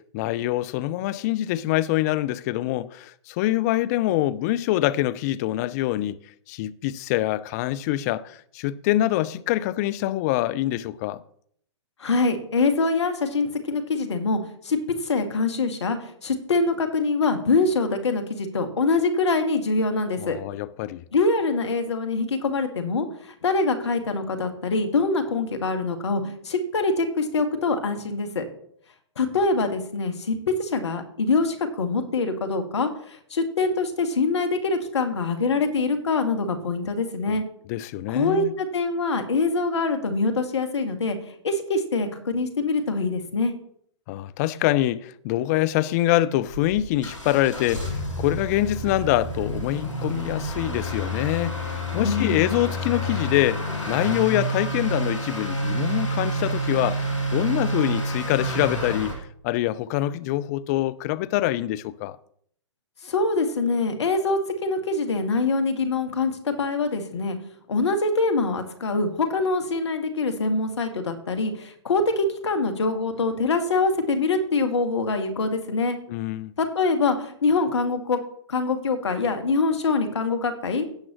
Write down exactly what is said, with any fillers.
内容をそのまま信じてしまいそうになるんですけども、そういう場合でも文章だけの記事と同じように、執筆者や監修者、出典などはしっかり確認した方がいいんでしょうか？はい、映像や写真付きの記事でも執筆者や監修者、出典の確認は文章だけの記事と同じくらいに重要なんです。ああ、やっぱり。リアルな映像に引き込まれても、誰が書いたのかだったりどんな根拠があるのかをしっかりチェックしておくと安心です。例えばですね、執筆者が医療資格を持っているかどうか、出典として信頼できる機関が挙げられているかなどがポイントですね。ですよこういっね。た点は映像があると見落としやすいので、意識して確認してみるといいですね。ああ、確かに動画や写真があると雰囲気に引っ張られて、これが現実なんだと思い込みやすいですよね。もし映うん。像付きの記事で内容や体験談の一部に疑問を感じたときは、どんな風に追加で調べたり、あるいは他の情報と比べたらいいんでしょうか？そうですね。映像付きの記事で内容に疑問を感じた場合はですね、同じテーマを扱う他の信頼できる専門サイトだったり、公的機関の情報と照らし合わせてみるっていう方法が有効ですね。うん。例えば、日本看護こ看護協会や日本小児看護学会、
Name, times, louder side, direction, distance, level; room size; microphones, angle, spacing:
voice 1, 0.0-6.2 6.5-11.2 20.2-21.0 37.3-37.4 37.7-38.5 44.1-62.2 76.1-76.5, left 15 dB, 35° left, 0.5 m, -25 dB
voice 2, 12.0-14.8 15.0-20.4 21.1-28.5 29.2-37.4 38.1-41.2 41.4-43.5 52.0-52.4 63.0-67.4 67.7-76.0 76.6-78.2 78.5-80.9, left 3 dB, 65° left, 1.7 m, -24 dB
Motor vehicle (road) / Accelerating revving vroom, 46.5-59.2, right 1 dB, 85° left, 2.6 m, -29 dB
17.0 x 6.0 x 3.0 m
figure-of-eight pair, 115°, 15 cm